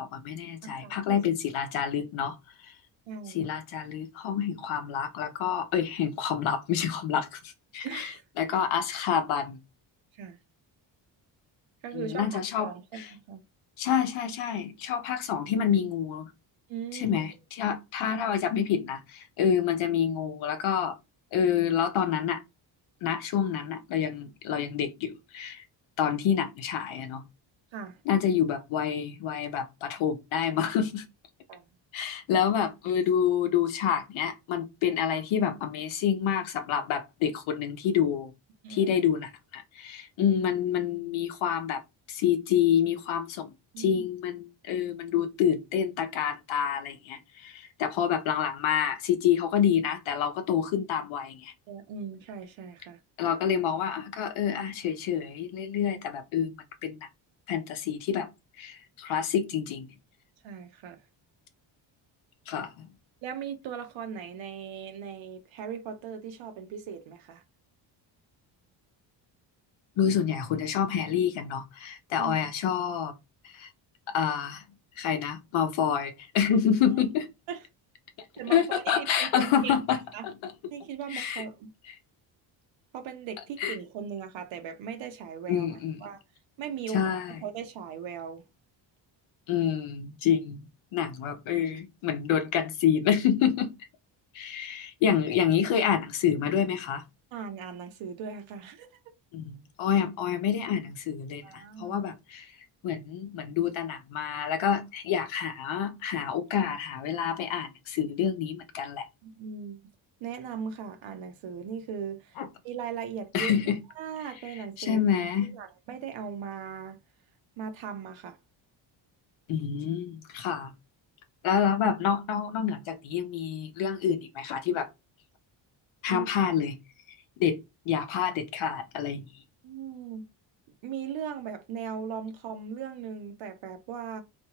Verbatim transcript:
อะไม่แน่ใจ ภาคแรกเป็นศิลาจารึกเนาะ ใชศิ่ ลาจารึก ห้องแห่งความรัก แล้วก็ เอ๊ย แห่งความลับ ไม่ใช่ความรัก แล้วก็ Azkaban ค่ะ ก็อคืือ ม น่าจชอบภาะชอบ คสอง ใช่ไหมคะ? ใช่ ๆ ๆ ชอบภาค สอง ที่มันมีงู อืใช่ไหม? ม ที่ว่า ถ้า ถ้าเราจำไม่ผิดนะ เออ มันจะมีงู แล้วก็ เออ แล้วตอนนั้นน่ะ ณ ช่วงนั้นน่ะ เรายัง เรายังเด็กอยู่ ตอนที่หนังฉายอะเนาะ ค่ะ น่าจะอยู่แบบวัย วัยแบบประถมได้มั้ง ค่ะ แล้วแบบ เออ ดู ดูฉากเนี้ย มันเป็นอะไรที่แบบ Amazing มากสำหรับแบบเด็กคนหนึ่งที่ดู อืที่ได้ม ดูหนังอะ อืม มัน มันมีความแบบ ซี จี มีความสมอืจริง ม มัน เออ มันดูตื่นเต้นตระการตา อะไรอย่างเงี้ย แต่พอแบบหลัง ๆ มาอะ ซี จี เขาก็ดีนะ แต่เราก็โตขึ้นตามวัยไง เออ อืม ใช่ ๆ ค่ะ เราก็เลยมองว่า อะ ก็ เออ อะ เฉย ๆ เรื่อย ๆ แต่แบบ เออ มันเป็นหนังแฟนตาซีที่แบบคลาสสิกจริง ๆ ใช่ค่ะ ค่ะ แล้วมีตัวละครไหนใน ใน Harry Potter ที่ชอบเป็นพิเศษไหมคะ? โดยส่วนใหญ่คนจะชอบ Harry กันเนาะ แต่อืม ออยอะชอบ อ่า ใครนะ Malfoy แต่ Malfoy นี่เป็นคนเก่งนะคะ นี่คิดว่า Malfoy เขาเป็นเด็กที่เก่งคนหนึ่งอะค่ะ แต่แบบไม่ได้ฉายแวอืว หมายถึม งว่า ไม่มีๆ โอใช่ กาสให้เขาได้ฉายแวว อืม จริง หนังแบบ เออ เหมือนโดนกันซีน อย่าง อย่างงี้เคยอ่านหนังสือมาด้วยไหมคะ? อ่าน อ่านหนังสือด้วยอะค่ะ อืม ออยอะ ออยไม่ได้อ่านหนังสือเลยนะ เพราะว่าแบบเหมือน เหมือนดูแต่หนังมา แล้วก็อยากหา หาโอกาส หาเวลาไปอ่านหนังสือเรื่องนี้เหมือนกันแหละ อืม แนะนำค่ะ อ่านหนังสือนี่คือมีรายละเอียดเยอะมาก ในหนังใสือ ช่ไหม? ที่หนังไม่ได้เอามา มาทำอะค่ะ อืม ค่ะ แล้ว แล้วแบบนอก นอก นอกเหนือจากนี้ยังมีเรื่องอื่นอีกไหมคะที่แบบ ห้ามพลาดเลย เด็ด อย่าพลาดเด็ดขาด อะไรอย่างงี้? อืม มีเรื่องแบบแนว Rom-com เรื่องหนึ่ง แต่แบบว่า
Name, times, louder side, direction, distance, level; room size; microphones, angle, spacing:
voice 1, 0.0-2.4 2.6-2.7 3.3-9.6 11.9-12.7 12.9-13.1 13.8-16.3 16.9-21.0 21.3-22.4 23.0-25.6 26.0-27.2 28.1-31.0 31.9-38.3 38.7-41.8 42.1-51.5 53.2-56.5 56.8-57.1 57.5-58.3 58.6-59.9 62.5-62.9 70.0-73.1 73.5-73.7 74.1-74.6 75.0-77.3 78.5-80.0 80.2-80.5 81.1-81.4 83.6-83.8 85.5-86.0 86.9-87.4 89.5-90.6 90.9-93.7 94.3-97.0 99.3-102.5 102.8-109.1 112.4-112.5 113.3-113.8 114.8-115.5 119.5-120.7 121.4-124.9 126.0-126.8 127.4-127.6 127.9-129.3, left 8 dB, 90° left, 0.8 m, -28 dB
voice 2, 0.6-1.2 3.1-3.4 7.8-8.2 10.1-10.4 11.8-12.2 12.6-13.4 16.7-17.2 27.7-28.0 31.5-31.6 38.6-38.9 40.2-40.3 43.7-44.0 51.7-53.0 60.4-61.0 63.2-67.4 72.2-72.3 76.5-76.6 77.5-77.6 78.3-79.7 80.1-80.2 80.7-81.7 82.9-86.2 86.6-88.4 97.3-99.0 101.4-102.0 109.2-109.8 110.2-112.4 112.6-115.0 115.4-117.0 117.6-118.4 126.1-126.3 129.6-130.3 130.8-134.2, right 7 dB, 75° right, 0.7 m, -38 dB
3.4 x 2.6 x 2.9 m
cardioid pair, 120°, 46 cm